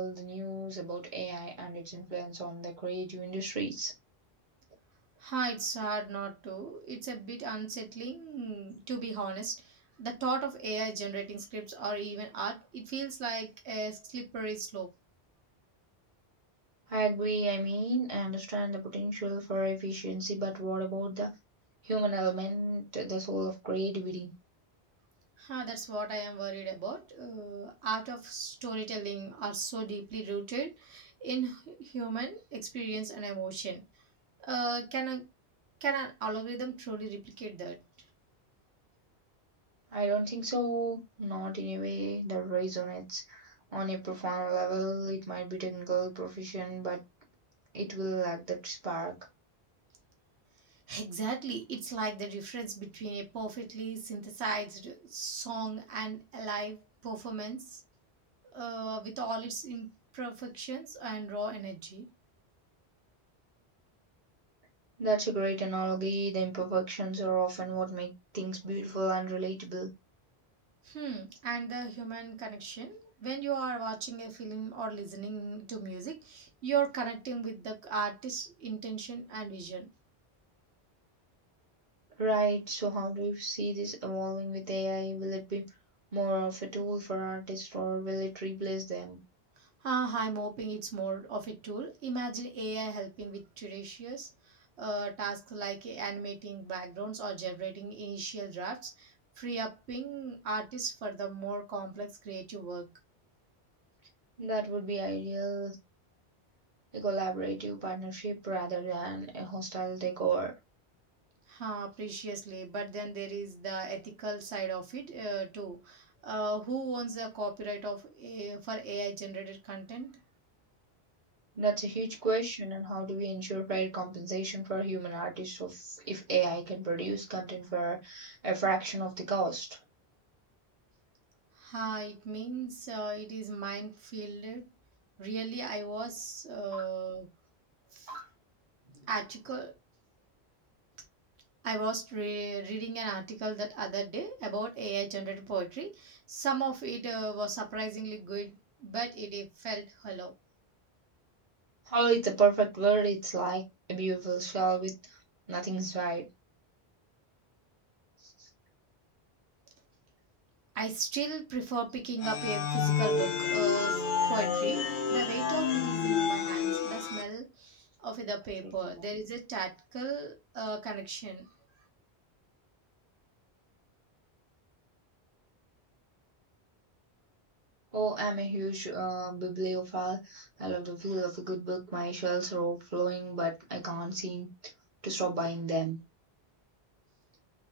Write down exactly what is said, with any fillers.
the news about A I and its influence on the creative industries. Ha, it's hard not to. It's a bit unsettling, to be honest. The thought of A I generating scripts or even art, it feels like a slippery slope. I agree. I mean, I understand the potential for efficiency, but what about the human element, the soul of creativity? Ha, that's what I am worried about. Uh, art of storytelling are so deeply rooted in human experience and emotion. Uh, can a can an algorithm truly replicate that? I don't think so. Not in a way that resonates on a profound level. It might be technical, proficient, but it will lack that spark. Exactly. It's like the difference between a perfectly synthesized song and a live performance uh, with all its imperfections and raw energy. That's a great analogy. The imperfections are often what make things beautiful and relatable. Hmm. And the human connection. When you are watching a film or listening to music, you're connecting with the artist's intention and vision. Right, so how do you see this evolving with A I? Will it be more of a tool for artists or will it replace them? Ah, I'm hoping it's more of a tool. Imagine A I helping with tedious uh, tasks like animating backgrounds or generating initial drafts, free upping artists for the more complex creative work. That would be ideal, a collaborative partnership rather than a hostile takeover. Ha, preciously. But then there is the ethical side of it uh, too. Uh, who owns the copyright of A- for A I generated content? That's a huge question, and how do we ensure fair compensation for human artists of, if A I can produce content for a fraction of the cost? Ha, it means uh, it is minefield. Really, I was uh, article. I was re- reading an article that other day about A I generated poetry. Some of it uh, was surprisingly good, but it felt hollow. Oh, it's a perfect word. It's like a beautiful shell with nothing inside. I still prefer picking up a physical book of poetry. The weight of it is in my hands, the smell of the paper. There is a tactile uh, connection. Oh, I'm a huge uh, bibliophile. I love the feel of a good book. My shelves are overflowing, but I can't seem to stop buying them.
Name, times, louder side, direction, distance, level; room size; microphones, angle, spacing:
voice 1, 0.0-3.9 16.9-21.3 21.8-24.3 39.9-47.0 47.7-49.1 65.0-69.9 82.2-85.6 86.1-89.2 104.4-105.8 106.9-110.5 121.6-129.8 138.1-138.2 151.9-153.6 153.9-155.2 155.5-156.2 158.4-158.5 168.6-169.1 177.9-184.5 185.0-186.0, right 3 dB, 45° right, 1.6 m, -32 dB
voice 2, 5.2-14.9 25.4-33.8 34.5-35.3 35.8-37.9 50.9-57.8 58.5-62.1 70.8-79.9 89.6-103.0 111.5-120.2 131.6-134.7 135.2-137.3 137.9-138.1 139.1-139.7 141.6-150.3 160.7-171.5, right 4 dB, 90° right, 1.2 m, -36 dB
sound 1, 162.2-167.2, left 6 dB, 55° left, 0.7 m, -29 dB
4.0 x 3.4 x 2.8 m
omnidirectional pair, 1.1 m